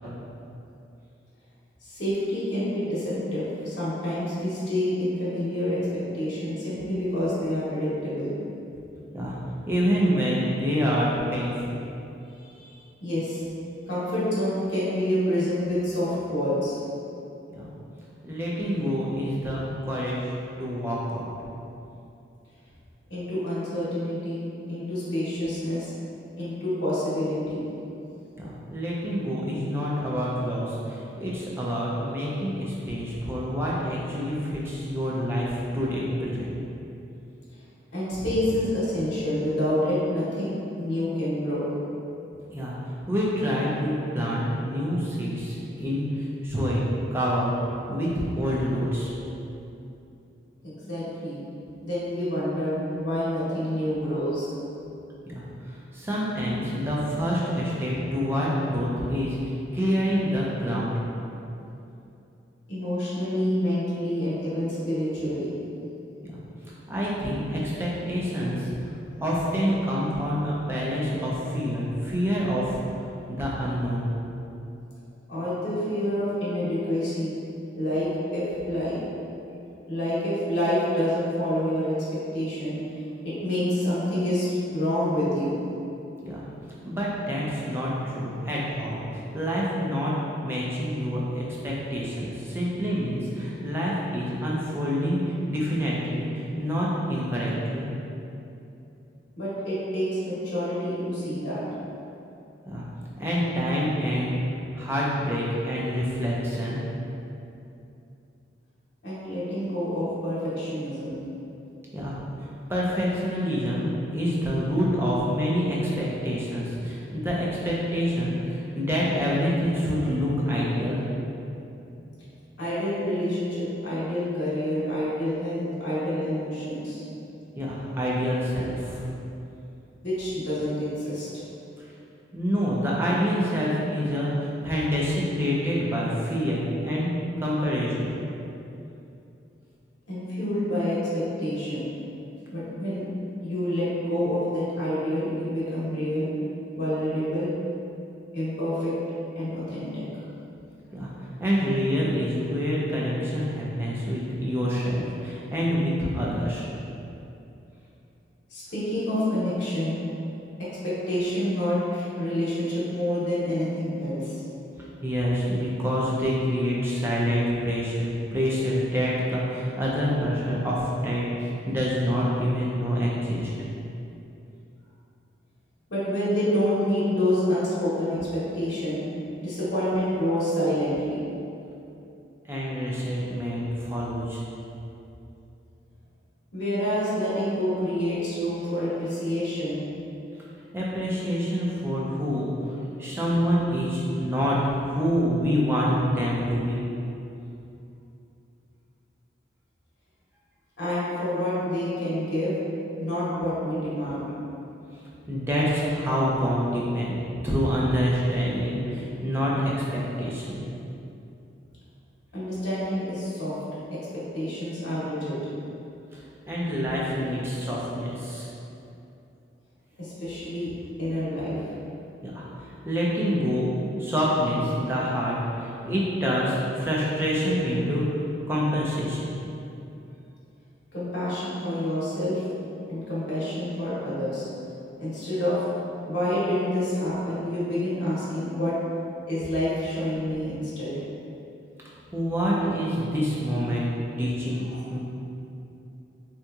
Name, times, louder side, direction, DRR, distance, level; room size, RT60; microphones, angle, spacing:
voice 1, 1.8-5.8 6.1-8.3 12.3-13.4 13.9-16.8 23.1-24.4 24.7-25.9 26.4-27.6 37.9-41.7 50.6-51.4 51.8-54.5 62.7-65.5 75.3-77.3 77.7-79.0 79.9-81.9 82.3-85.6 99.4-101.6 109.0-111.2 122.1-122.2 122.6-127.0 130.0-131.4 140.1-141.9 142.5-143.1 143.4-146.3 146.7-147.5 148.3-149.0 149.3-150.2 158.5-160.0 160.6-164.4 175.9-179.0 179.4-181.2 186.5-189.8 200.8-202.6 203.0-204.3 212.3-213.6 213.9-215.4 220.0-220.7 221.0-221.7 230.9-232.4 232.9-234.5 235.0-235.7 236.1-238.8 239.3-241.0, left 1 dB, 70° left, -10 dB, 1.0 m, -28 dB
voice 2, 9.7-11.5 17.5-17.7 18.2-20.3 20.6-21.3 28.4-36.5 42.5-42.7 43.1-47.6 47.9-48.1 48.4-49.1 55.2-55.4 55.9-60.9 66.3-66.4 66.9-68.7 69.2-72.8 73.3-74.1 86.2-86.4 86.8-90.1 90.4-97.9 102.7-102.8 103.2-104.4 104.8-106.8 111.9-112.1 112.7-121.0 127.5-129.0 132.3-137.1 137.4-138.1 150.9-151.1 151.4-156.6 165.0-173.5 182.5-184.4 190.7-192.7 193.0-196.8 205.3-210.6 216.5-218.5 222.2-223.7 224.0-228.0 228.5-229.4 242.1-245.0, equal, 15° right, -6 dB, 0.4 m, -27 dB
3.7 x 2.8 x 2.3 m, 2.7 s
head